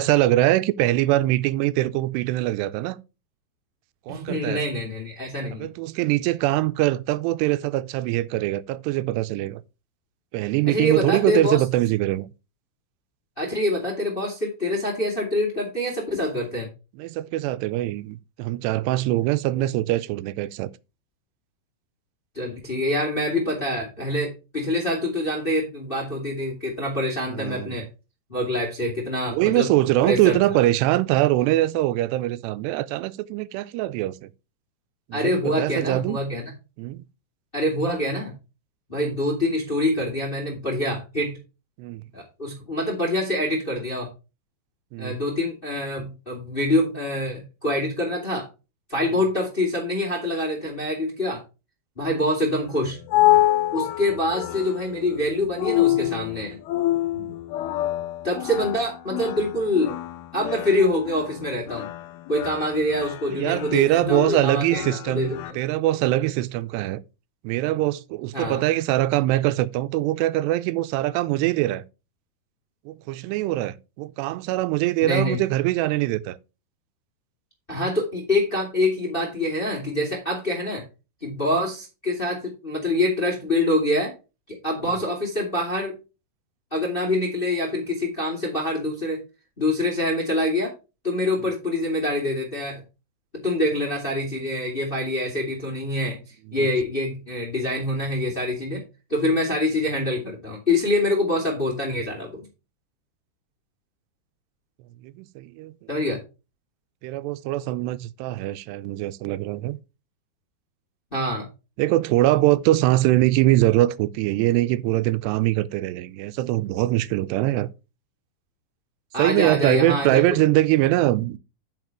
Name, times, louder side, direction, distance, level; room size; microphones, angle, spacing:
voice 1, 0.0-3.0 4.1-4.6 5.6-9.6 10.3-12.3 17.0-20.7 27.3-27.8 29.3-34.3 35.1-36.2 36.8-37.0 41.8-42.0 44.9-45.2 57.2-57.3 63.3-67.0 67.4-71.8 72.9-76.4 96.5-96.7 105.0-105.7 107.0-109.8 111.8-117.7 119.2-121.4, right 16 dB, 90° right, 2.7 m, -23 dB
voice 2, 4.1-5.7 10.7-11.6 13.4-16.7 19.5-19.7 22.3-27.9 28.3-29.7 30.0-30.4 35.1-36.5 37.5-38.4 38.9-41.4 42.1-44.1 45.0-48.5 48.9-51.4 52.0-53.0 53.7-56.6 58.2-59.9 60.3-61.9 62.3-65.6 68.3-68.6 75.0-75.4 77.7-80.8 81.2-84.1 84.6-86.0 86.7-89.2 89.6-90.7 91.0-92.8 93.4-96.2 96.5-98.8 99.1-102.5 105.9-106.2 111.1-111.5 119.1-120.2, left 1 dB, 20° left, 1.5 m, -25 dB
sound 1, 52.7-65.5, left 15 dB, 85° left, 2.6 m, -26 dB
9.2 x 5.8 x 4.7 m
omnidirectional pair, 4.7 m